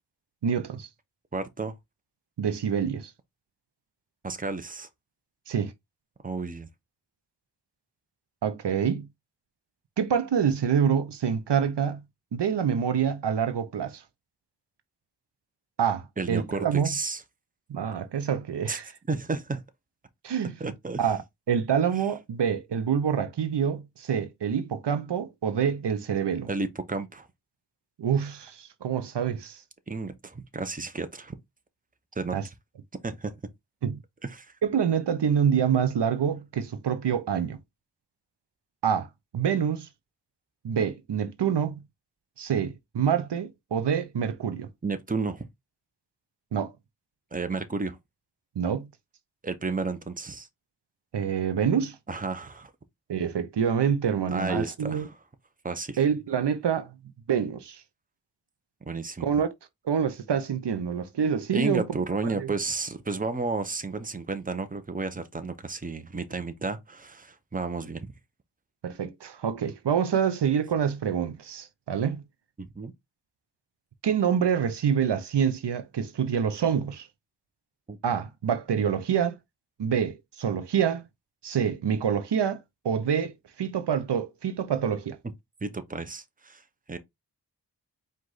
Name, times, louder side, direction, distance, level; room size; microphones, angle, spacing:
voice 1, 0.4-0.9 2.4-3.1 5.5-5.7 8.4-9.1 10.0-12.0 12.3-14.0 15.8-16.9 17.7-18.9 20.2-20.6 21.0-21.2 21.5-26.5 28.0-29.6 32.3-32.4 33.8-34.0 34.6-37.6 38.8-39.1 39.3-39.9 40.6-41.8 42.4-44.7 46.5-46.7 48.6-48.9 51.1-52.0 53.1-55.1 56.0-56.9 57.3-57.8 59.2-59.5 59.8-61.8 62.4-62.5 68.8-72.2 74.0-77.1 78.0-79.4 79.8-81.0 81.4-85.2, right 7 dB, 80° right, 0.7 m, -26 dB
voice 2, 1.3-1.7 4.2-4.9 6.2-6.7 16.2-17.2 18.7-18.8 19.1-19.6 20.6-21.0 26.5-27.3 29.9-31.3 32.2-32.4 33.0-33.3 34.2-34.5 44.8-45.5 47.3-48.0 49.4-50.5 52.1-52.7 54.3-55.1 55.6-56.0 58.9-59.3 61.5-68.1 72.6-72.9 77.9-78.0 85.6-86.6 86.9-87.0, right 3 dB, 20° right, 0.7 m, -32 dB
4.7 x 2.5 x 3.9 m
wide cardioid pair, 50°, 40 cm